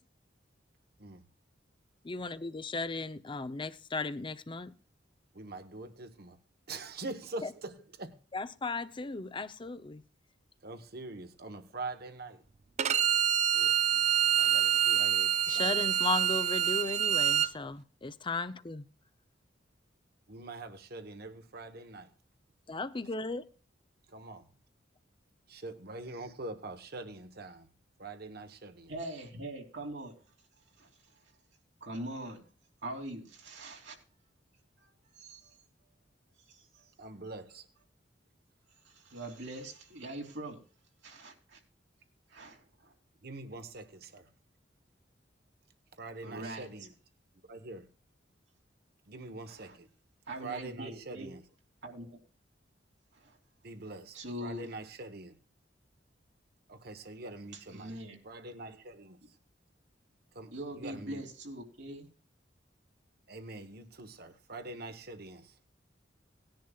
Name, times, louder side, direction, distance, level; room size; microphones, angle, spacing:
voice 1, 2.0-4.7 7.4-7.5 8.3-10.0 15.5-18.8 22.7-23.4, left 3 dB, 30° left, 0.6 m, -36 dB
voice 2, 5.3-6.4 6.7-8.1 10.6-12.4 13.5-13.7 14.4-15.8 20.3-22.1 24.1-24.5 25.5-27.7 28.0-28.9 37.0-37.6 43.2-44.3 46.0-46.9 47.5-47.9 49.1-49.9 50.4-51.4 53.6-55.4 56.7-58.0 58.2-59.2 60.3-61.2 63.3-65.5, right 2 dB, 60° right, 1.2 m, -44 dB
Bowed string instrument, 12.8-17.5, right 10 dB, 40° right, 0.5 m, -26 dB
voice 3, 28.9-30.2 30.8-30.9 31.8-32.4 32.8-33.9 34.8-34.9 35.2-35.5 36.5-36.9 38.8-40.6 41.0-41.6 42.3-42.9 46.2-46.7 49.5-49.8 50.3-51.3 51.8-52.2 53.2-53.4 54.1-54.7 57.7-58.2 60.5-62.1, right 1 dB, 75° right, 3.1 m, -42 dB
18.5 x 10.5 x 2.4 m
head